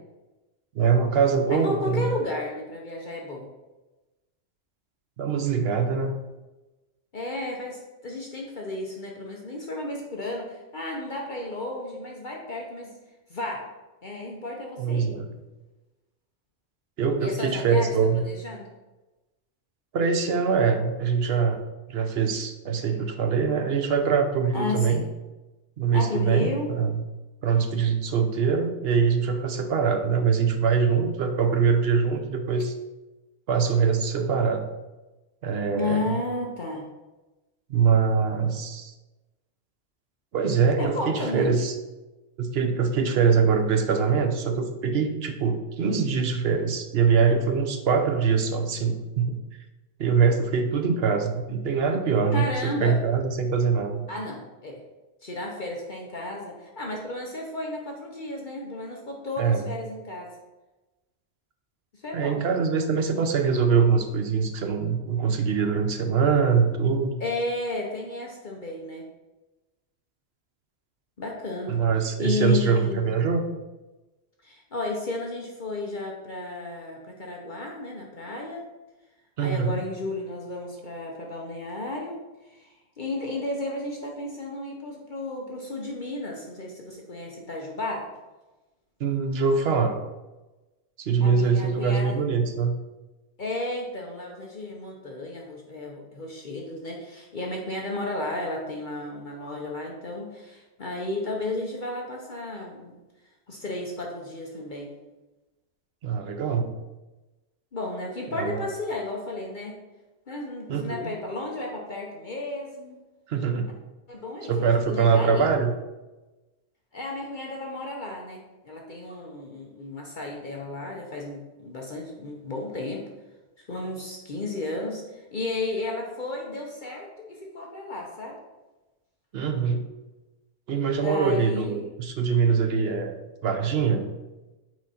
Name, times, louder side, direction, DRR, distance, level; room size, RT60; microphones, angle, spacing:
voice 1, 0.7-2.1 5.2-6.1 14.8-15.4 17.0-18.2 19.9-21.6 21.9-25.0 25.8-27.0 27.4-32.7 33.5-34.7 35.4-36.2 37.7-38.9 40.3-41.7 42.4-49.4 50.0-54.1 59.4-59.7 62.1-67.1 71.7-73.5 79.4-79.8 89.0-90.0 91.0-92.7 106.0-106.7 108.3-108.7 110.7-111.1 113.3-113.7 114.5-115.7 129.3-129.8 130.7-134.0, right 6 dB, 65° right, 6 dB, 0.9 m, -23 dB
voice 2, 1.5-3.5 7.1-12.9 13.3-13.6 14.0-15.1 17.2-18.7 24.5-25.0 25.9-26.7 35.8-36.9 40.8-41.6 52.3-53.0 54.1-54.8 55.2-60.3 62.0-62.4 67.2-69.0 71.2-71.8 72.2-73.2 74.4-78.6 79.4-82.2 82.5-82.7 83.0-88.1 91.2-92.1 93.4-102.9 103.5-104.9 107.7-109.8 110.3-113.0 114.1-115.5 116.9-123.0 123.6-128.4 131.0-131.8, left 2 dB, 45° left, 0 dB, 1.0 m, -33 dB
6.1 x 4.9 x 4.2 m, 1.1 s
omnidirectional pair, 1.2 m